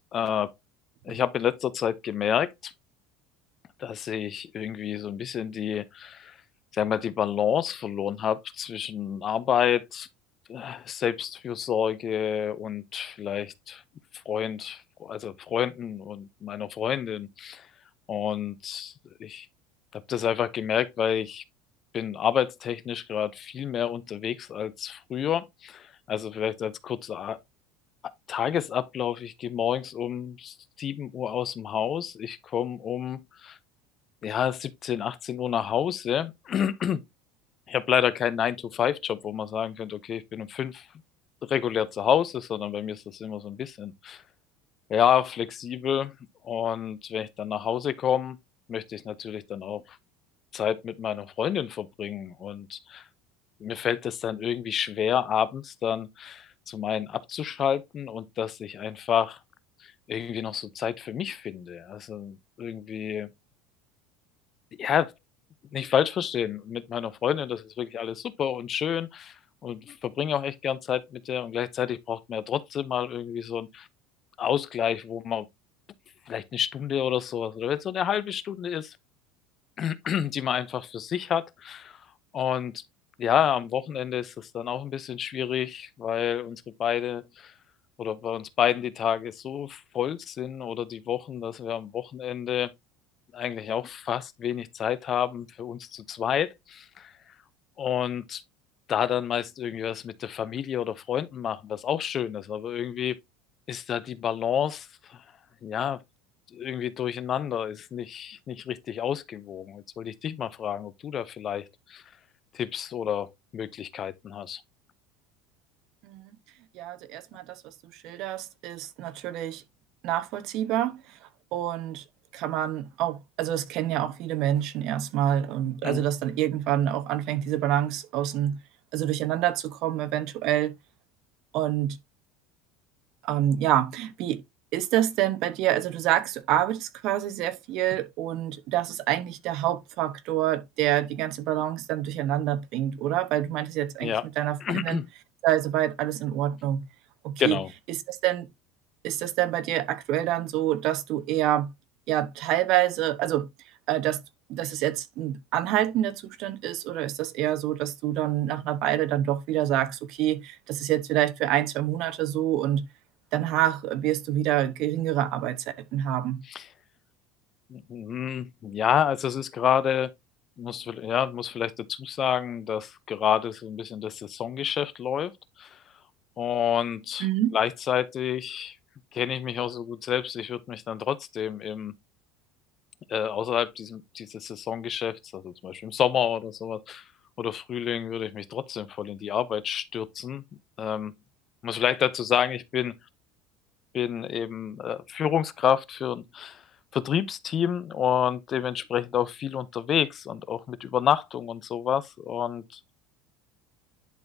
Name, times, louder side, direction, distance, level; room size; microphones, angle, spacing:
voice 1, 0.1-0.5 1.0-2.7 3.8-6.4 6.7-10.1 10.5-13.8 14.1-17.7 18.1-18.9 19.2-19.5 19.9-21.4 21.9-27.4 28.3-33.6 34.2-37.0 37.7-40.9 41.4-44.2 44.9-46.1 46.4-48.4 48.7-50.0 50.5-53.1 53.6-59.4 59.8-63.3 64.8-65.1 65.7-73.9 74.4-75.5 76.3-79.0 79.8-82.1 82.3-82.8 83.2-87.5 88.0-92.7 93.3-97.1 97.8-98.4 98.9-103.2 103.7-105.2 105.6-106.0 106.5-112.0 112.5-114.6 125.8-126.1 144.0-144.2 144.6-145.1 147.4-147.7 166.5-166.7 167.7-170.1 170.6-175.3 175.6-175.8 176.4-178.8 179.1-181.9 183.1-187.0 187.4-190.4 190.8-191.1 191.6-192.9 193.9-196.6 196.9-202.8, left 9 dB, 35° left, 0.6 m, -29 dB
voice 2, 116.7-119.6 120.0-121.0 121.5-122.0 122.3-128.6 128.9-130.7 131.5-132.0 133.2-134.4 134.7-145.0 145.4-146.8 147.2-147.6 148.1-148.5 149.0-151.7 152.1-153.5 153.9-154.2 154.5-162.8 163.3-166.4 177.2-177.6, right 12 dB, 60° right, 1.0 m, -27 dB
10.5 x 4.1 x 2.7 m
supercardioid pair, 130°, 0 cm